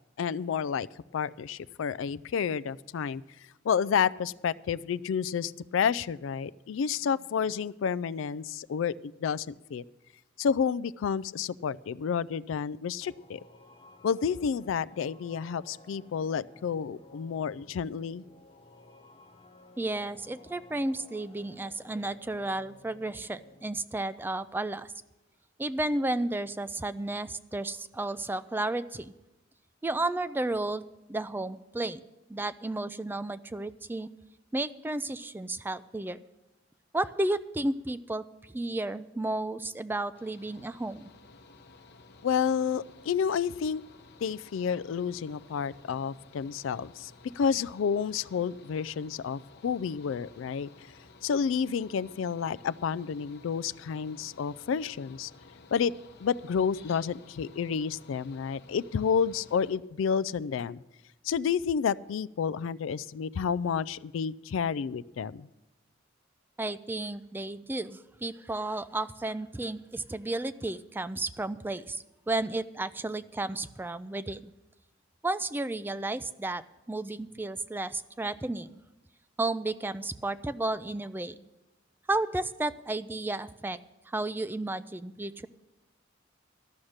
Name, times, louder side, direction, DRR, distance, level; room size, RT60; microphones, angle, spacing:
voice 1, 0.2-0.9 1.1-3.2 3.6-9.8 10.4-13.4 14.0-18.2 42.2-43.8 44.2-50.7 51.2-55.3 55.7-55.9 56.2-60.8 61.2-65.5, left 7 dB, 75° left, 19 dB, 0.3 m, -30 dB
sound 1, 13.0-23.7, left 2 dB, 30° left, 0.9 m, -55 dB
voice 2, 19.8-24.9 25.6-29.1 29.8-32.0 32.3-34.1 34.5-36.2 36.9-38.2 38.5-41.1 66.6-74.5 75.2-78.7 79.4-81.5 82.1-85.5, right 2 dB, 10° right, 14 dB, 0.3 m, -33 dB
Mechanical fan, 40.1-59.8, left 3 dB, 55° left, 0.9 m, -54 dB
13.0 x 6.5 x 8.7 m, 0.96 s
head